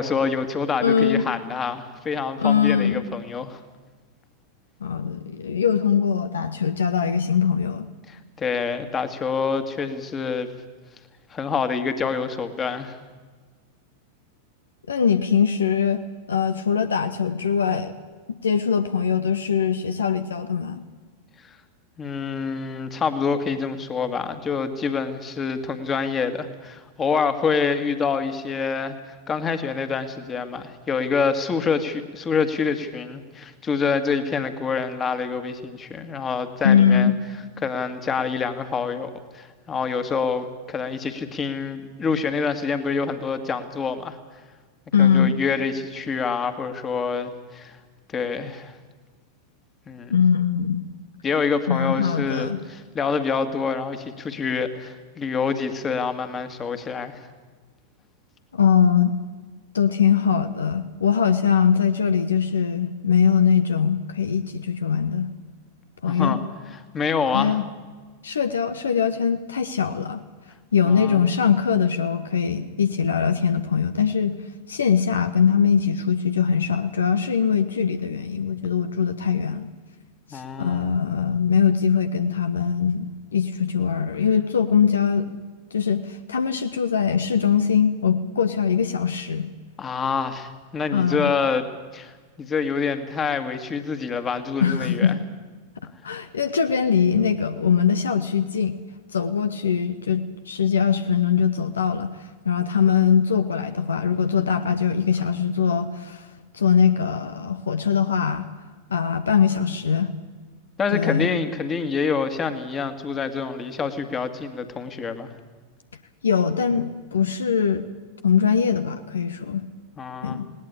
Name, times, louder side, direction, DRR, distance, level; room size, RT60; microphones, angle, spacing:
voice 1, 0.0-3.6 8.1-10.5 11.3-13.0 21.4-21.6 22.0-37.1 37.6-44.2 45.0-47.8 48.1-48.7 49.9-50.2 51.2-57.2 66.1-66.4 66.9-67.6 70.8-71.3 80.3-80.9 89.8-91.7 91.9-95.2 110.8-115.3 120.0-120.5, left 5 dB, 20° left, 9 dB, 2.0 m, -26 dB
voice 2, 0.8-1.2 2.4-3.0 4.8-7.9 14.9-16.0 16.3-17.9 18.4-20.8 36.6-37.1 44.9-45.3 50.1-50.9 51.7-52.6 58.5-59.1 59.7-65.3 66.0-66.4 67.3-67.6 68.2-70.2 70.7-74.3 74.7-79.7 80.3-85.3 85.7-89.5 90.9-91.3 94.6-95.2 96.0-98.8 99.1-102.1 102.4-106.3 106.5-108.5 108.9-110.1 110.9-111.3 116.2-117.8 118.2-119.6 120.2-120.5, left 7 dB, 70° left, 10 dB, 1.0 m, -21 dB
20.5 x 18.5 x 8.3 m, 1.4 s
figure-of-eight pair, 90°, 0 cm